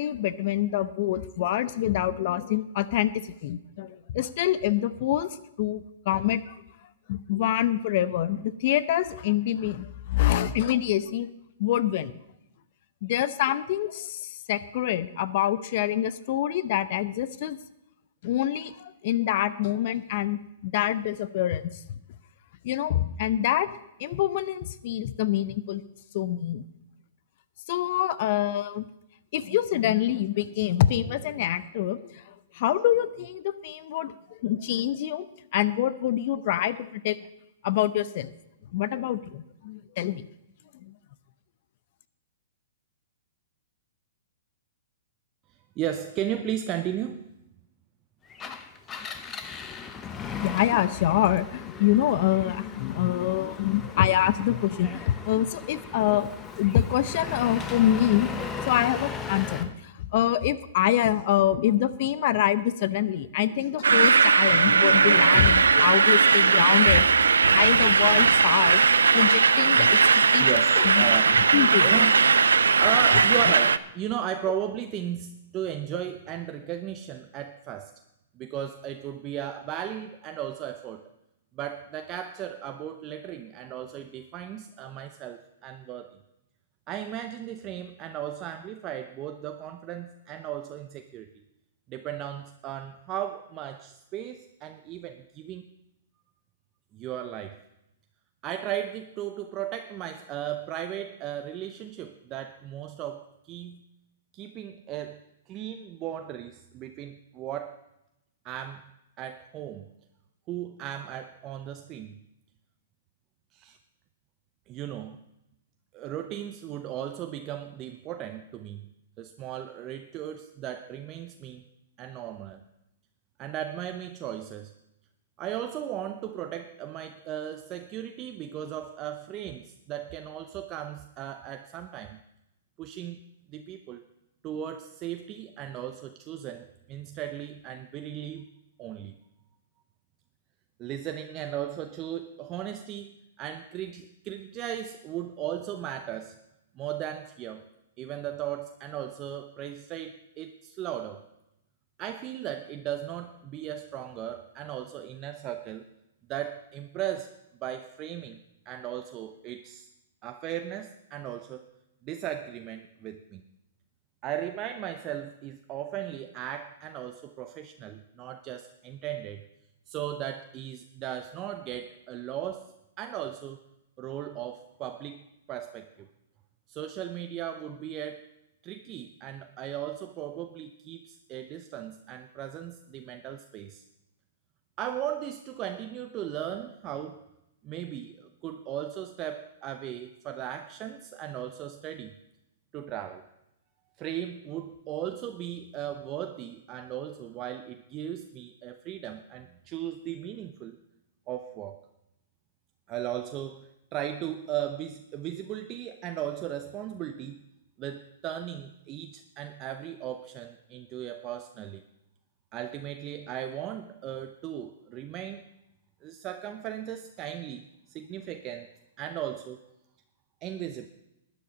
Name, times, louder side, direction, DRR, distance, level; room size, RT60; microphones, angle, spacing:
voice 1, 0.0-5.3 5.6-6.5 7.1-11.3 11.6-12.1 13.0-17.6 18.2-21.7 22.6-23.7 24.0-25.8 26.1-26.6 27.7-28.8 29.3-35.3 35.5-37.2 37.6-38.3 38.7-40.3 40.8-41.0 50.4-58.3 58.7-67.1 67.5-68.8 69.1-70.0 70.3-71.0 71.3-71.9, left 12 dB, 50° left, 16 dB, 0.7 m, -26 dB
voice 2, 45.8-47.3 70.4-71.4 71.8-72.5 72.8-77.9 78.3-81.0 81.5-86.2 86.9-91.3 91.9-95.7 96.9-97.6 98.4-103.8 104.3-107.8 108.4-108.9 109.2-109.9 110.5-112.2 113.5-113.8 114.7-115.2 115.9-118.8 119.2-121.6 122.0-122.6 123.4-124.7 125.4-132.2 132.8-134.0 134.4-138.5 138.8-139.2 140.8-143.1 143.4-146.4 146.8-147.6 148.0-151.3 152.0-155.9 156.3-157.3 157.6-158.4 158.7-159.9 160.2-161.6 162.0-163.4 164.2-169.4 169.9-173.6 174.0-176.1 176.7-178.2 178.6-183.8 184.8-187.2 187.6-192.1 192.7-193.2 194.0-200.8 201.3-201.8 202.9-207.4 207.8-211.8 212.5-215.5 216.0-217.7 217.9-218.7 219.0-219.6 220.4-220.9, right 11 dB, 30° right, 7 dB, 0.7 m, -36 dB
Engine, 48.3-59.8, left 6 dB, 20° left, 1.0 m, -37 dB
sound 1, 63.8-73.8, right 5 dB, 90° right, 0.4 m, -18 dB
12.5 x 10.0 x 5.2 m, 0.88 s
hypercardioid pair, 130°, 0 cm